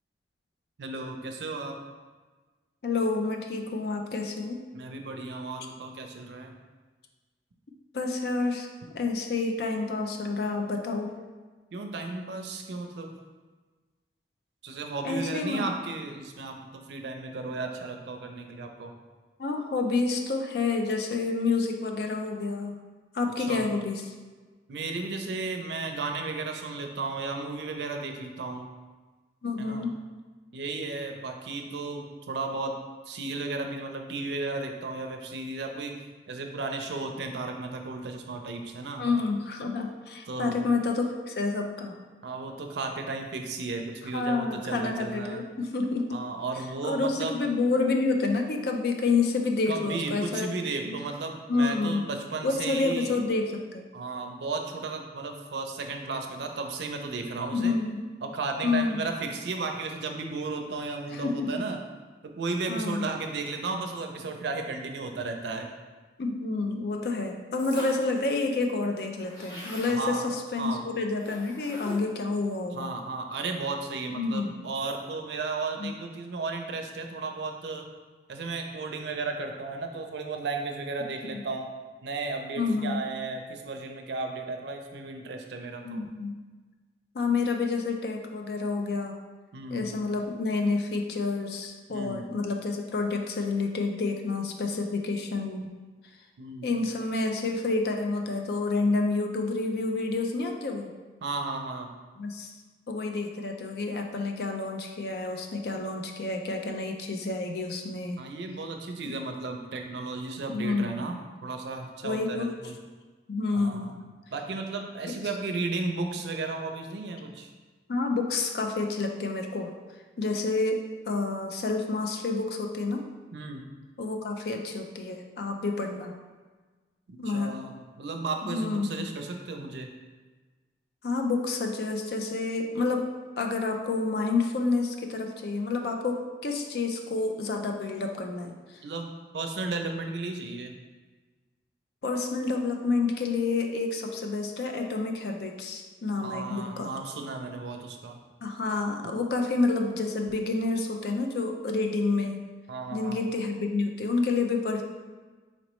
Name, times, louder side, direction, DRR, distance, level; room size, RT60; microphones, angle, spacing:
voice 1, 0.8-1.7 4.7-6.6 11.7-13.1 14.6-18.9 23.4-23.6 24.7-28.7 29.6-29.9 30.5-32.7 33.1-36.0 36.3-39.1 40.3-40.6 42.2-45.5 46.1-47.4 49.7-53.2 53.9-57.8 58.2-61.8 62.2-65.7 69.9-70.2 70.6-70.8 72.7-77.9 78.3-81.7 82.0-86.1 89.5-90.0 91.9-92.3 96.4-96.7 101.2-101.9 108.2-112.8 113.5-113.9 114.3-117.5 123.3-123.6 127.1-129.9 138.8-139.1 139.3-140.7 146.2-148.2 152.7-153.2, right 3 dB, 80° right, 3 dB, 0.4 m, -34 dB
voice 2, 2.8-4.6 7.9-8.7 8.9-11.1 15.0-15.6 19.4-22.8 23.1-24.0 29.4-30.0 39.0-42.0 44.1-46.1 46.8-50.5 51.5-52.0 52.4-53.9 57.5-58.0 58.6-59.0 61.1-61.7 62.7-63.1 66.2-72.9 74.1-74.6 75.8-75.9 81.2-81.4 82.6-83.0 85.8-86.3 87.1-89.2 89.7-95.7 96.6-100.9 102.2-102.5 102.9-108.2 110.5-111.0 112.0-112.5 113.3-113.9 117.9-119.7 120.2-123.0 124.0-126.1 127.2-127.5 128.4-129.0 131.0-133.1 133.4-138.5 142.0-146.9 148.4-152.4 152.9-154.8, left 3 dB, 65° left, 3 dB, 0.4 m, -29 dB
sound 1, 67.6-68.2 68.5-68.6 68.8-70.0 71.2-72.2, equal, 25° left, 1.2 m, -42 dB
4.2 x 3.0 x 3.0 m, 1.3 s
head